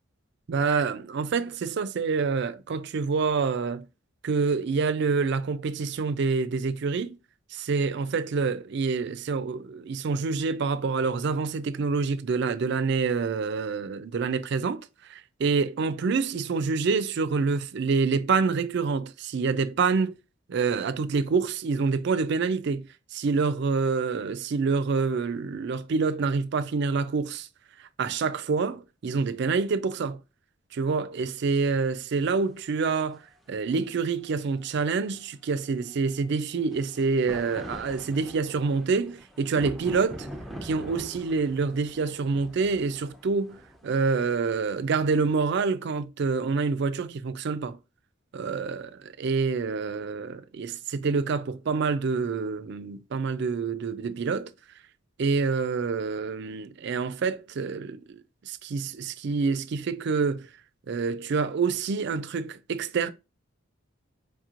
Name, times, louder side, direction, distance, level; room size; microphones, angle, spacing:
voice 1, 0.5-3.9 4.2-7.2 7.5-20.2 20.5-22.9 23.1-27.5 28.0-30.2 30.7-33.2 33.5-40.3 40.6-47.8 48.3-54.5 55.2-60.5 60.9-63.1, right 4 dB, 60° right, 0.4 m, -27 dB
sound 1, 36.7-45.0, equal, ahead, 0.6 m, -43 dB
4.7 x 3.0 x 2.4 m
head